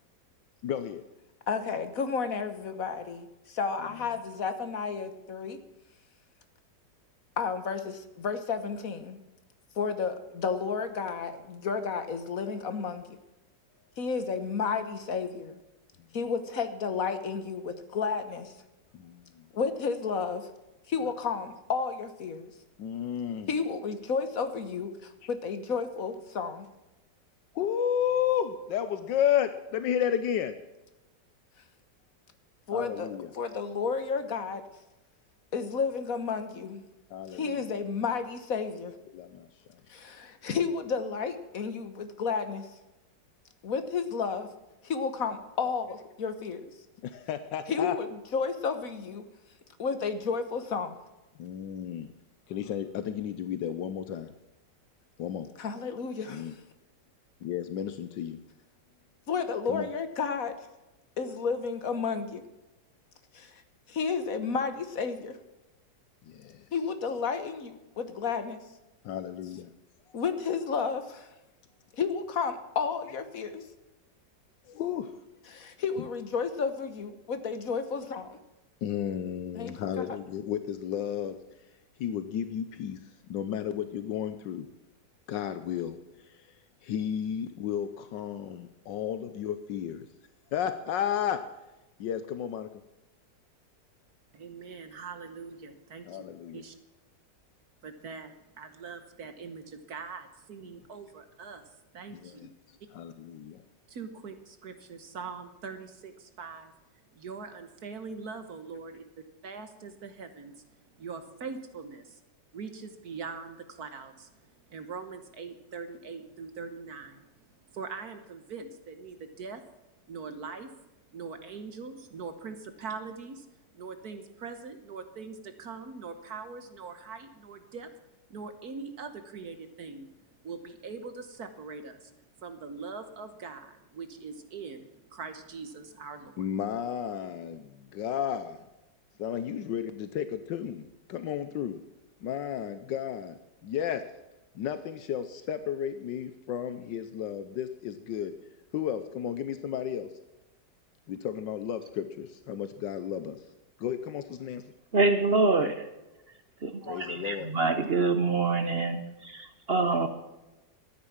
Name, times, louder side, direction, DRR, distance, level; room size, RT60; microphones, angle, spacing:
voice 1, 0.6-1.0 3.9-4.0 18.9-19.5 22.8-23.5 27.5-30.6 32.7-33.3 37.1-37.6 39.1-39.5 47.0-48.0 51.4-52.1 52.5-54.3 55.2-55.5 56.3-56.5 57.4-58.4 59.7-59.9 66.2-66.7 69.0-69.7 74.7-75.1 75.6-75.7 76.0-76.1 78.8-81.4 82.0-83.0 83.3-84.7 85.3-86.0 86.2-86.4 86.8-90.1 90.5-91.4 92.0-92.8 96.1-96.6 102.2-103.6 136.4-138.6 139.2-141.8 142.2-143.4 143.6-144.0 144.5-148.3 148.7-150.1 151.1-153.4 153.8-154.6 156.9-157.5, left 9 dB, 80° left, 10 dB, 1.4 m, -33 dB
voice 2, 1.5-5.6 7.4-9.2 9.8-13.2 14.0-15.6 16.1-18.5 19.5-20.5 20.9-22.5 23.5-26.7 32.7-33.1 33.3-34.6 35.5-36.8 37.3-38.9 39.9-42.7 43.6-44.5 44.8-46.6 47.7-49.2 49.8-50.9 55.6-56.5 59.3-60.5 61.2-62.4 63.3-63.5 63.9-65.3 66.7-68.6 70.1-71.3 71.9-73.6 75.5-78.4 79.5-80.0, left 5 dB, 55° left, 9 dB, 1.5 m, -32 dB
voice 3, 94.3-96.2 96.5-96.8 97.8-101.6 101.9-102.5 103.9-106.7 107.1-109.0 109.4-110.6 111.0-112.2 112.5-114.3 114.7-117.4 117.7-119.6 120.1-120.7 121.1-123.5 123.7-127.9 128.3-130.1 130.4-132.1 132.4-136.4, right 5 dB, 60° right, 9 dB, 1.6 m, -42 dB
voice 4, 154.9-155.9 156.6-160.1, right 3 dB, 45° right, 8 dB, 0.9 m, -26 dB
13.0 x 9.6 x 7.2 m, 0.99 s
omnidirectional pair, 1.9 m